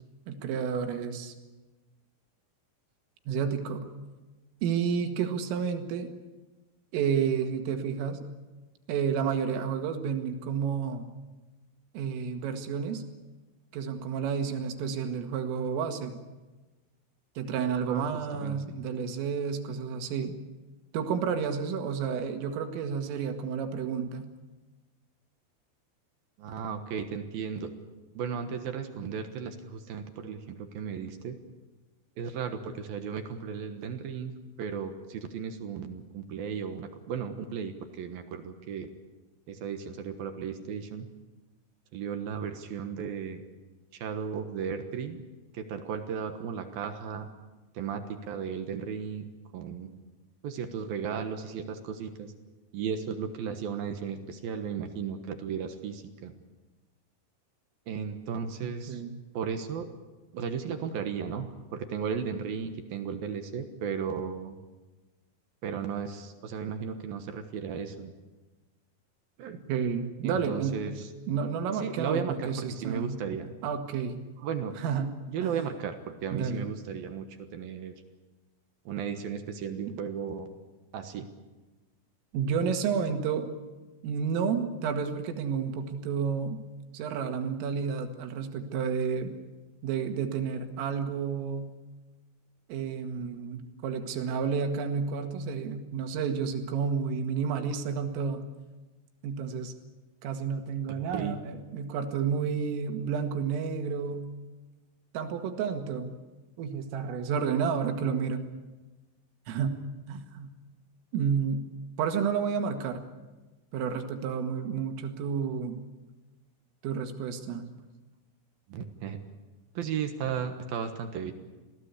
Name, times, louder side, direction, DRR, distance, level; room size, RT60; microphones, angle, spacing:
voice 1, 0.3-1.3 3.3-3.9 4.6-6.1 6.9-8.2 8.9-11.1 11.9-13.0 13.7-16.2 17.4-20.4 20.9-24.3 58.6-59.1 69.7-70.8 71.3-73.2 73.6-74.2 74.8-75.5 76.3-76.7 82.3-83.5 84.0-86.6 86.9-89.3 89.8-91.7 92.7-98.4 99.2-99.7 100.2-104.3 105.1-106.1 106.6-108.5 109.5-109.8 110.1-110.5 111.1-111.6 112.0-113.0 113.7-115.8 116.8-117.6, right 6 dB, 85° right, 6 dB, 4.5 m, -31 dB
voice 2, 18.3-18.8 26.4-27.7 28.1-31.4 32.2-34.3 34.6-38.9 39.5-41.1 41.9-43.4 43.9-45.2 45.5-47.3 47.7-49.3 49.5-49.9 50.4-52.3 52.7-56.3 57.9-59.0 59.3-59.9 60.4-64.6 65.6-68.1 69.4-69.6 70.2-71.1 71.7-73.5 74.4-74.7 75.3-77.3 77.5-78.0 78.9-80.5 80.9-81.3 100.9-101.4 118.7-119.2 119.7-121.3, right 7 dB, 65° right, 7 dB, 2.5 m, -35 dB
27.0 x 18.0 x 8.3 m, 1.2 s
omnidirectional pair, 5.7 m